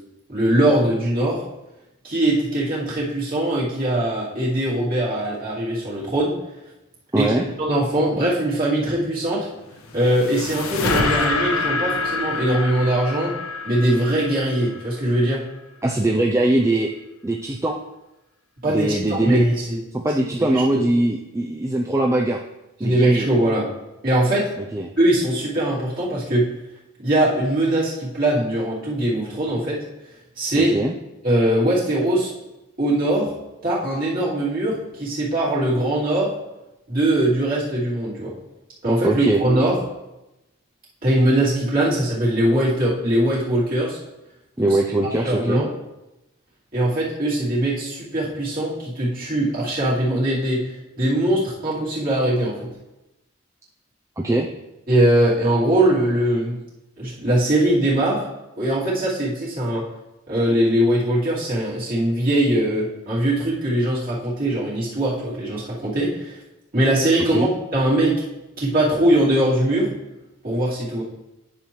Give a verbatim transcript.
le Lord du Nord, qui est quelqu'un de très puissant, euh, qui a aidé Robert à, à arriver sur le trône, et qui a Ouais. plein d'enfants. Bref, une famille très puissante. Euh, et c'est un peu comme des mecs qui n'ont pas forcément énormément d'argent, mais des vrais guerriers. Tu vois ce que je veux dire? Ah, c'est des vrais guerriers, des, des titans. Pas des Des, des, titans, des mecs. mais c'est Ils sont pas des c'est des titans, mais mecs en mode, chauds. ils, ils- ils aiment trop la bagarre. C'est Des des mecs chauds, guerriers. voilà. Et en fait, Ok. eux, ils sont super importants parce que il y a une menace qui plane durant tout Game of Thrones, en fait. Ok. C'est euh, Westeros au nord, t'as un énorme mur qui sépare le Grand Nord de, du reste du monde, tu vois. Et en fait, le Ok. Grand Nord, t'as une menace qui plane, ça s'appelle les White, les White Walkers. Les Donc, c'est White des Walkers, marcheurs ok. blancs. Et en fait, eux, c'est des mecs super puissants qui te tuent archi rapidement. Des, des, des monstres impossibles à arrêter, en fait. Ok. Et, euh, et en gros, le, le- la série démarre. Et en fait, ça, c'est, tu sais, c'est un. euh, les, les White Walkers, c'est un- c'est une vieille, euh, un vieux truc que les gens se racontaient, genre une histoire, tu vois, que les gens se racontaient. Mais la série Ok. commence, t'as un mec qui patrouille en dehors du mur pour voir si tout va.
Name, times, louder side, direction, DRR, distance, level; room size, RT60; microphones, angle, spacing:
voice 1, 0.3-1.4 2.0-6.4 7.2-7.3 7.6-9.5 9.9-13.3 13.6-15.5 18.6-19.8 20.3-20.4 20.7-20.8 22.8-23.7 24.0-24.5 25.0-26.5 27.0-29.8 30.4-30.7 31.2-32.3 32.8-33.3 33.6-36.3 36.9-38.4 38.8-39.8 41.0-44.0 44.6-44.8 45.2-45.7 46.7-50.7 51.0-52.7 54.9-56.6 57.0-58.2 58.6-59.8 60.3-66.4 66.7-68.2 68.6-69.9 70.4-71.0, right 1 dB, 40° right, -8 dB, 2.5 m, -21 dB
voice 2, 7.1-7.4 15.8-16.9 17.2-17.8 18.7-19.4 19.9-22.4 22.8-23.3 24.6-24.9 30.6-30.9 39.0-39.4 44.6-45.7 54.2-54.5 67.3-67.5, right 1 dB, 15° right, 0 dB, 0.3 m, -21 dB
sound 1, 9.6-15.0, left 3 dB, 90° left, 0.9 m, -26 dB
10.0 x 6.5 x 3.0 m, 0.96 s
head